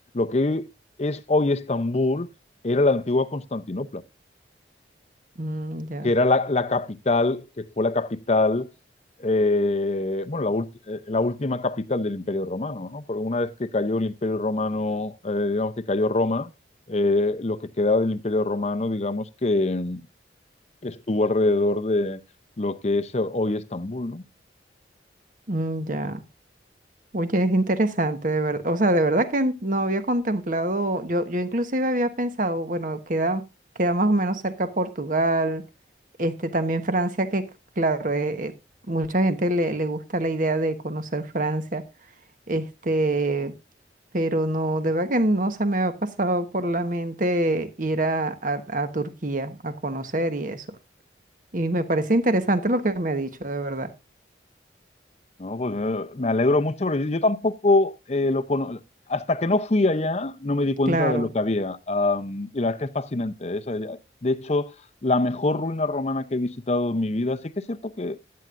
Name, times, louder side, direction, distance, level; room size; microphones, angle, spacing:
voice 1, 0.1-0.6 1.0-2.3 2.6-4.0 6.0-8.7 9.2-16.5 16.9-20.0 20.8-22.2 22.6-24.2 55.4-58.8 59.1-64.7 65.0-68.2, left 2 dB, 35° left, 0.7 m, -24 dB
voice 2, 5.4-6.1 25.5-26.2 27.1-33.4 33.8-35.6 36.2-37.5 37.8-38.5 38.9-41.8 42.5-43.5 44.1-50.6 51.5-53.9 60.9-61.3, right 1 dB, 45° right, 1.2 m, -25 dB
15.5 x 10.5 x 2.6 m
head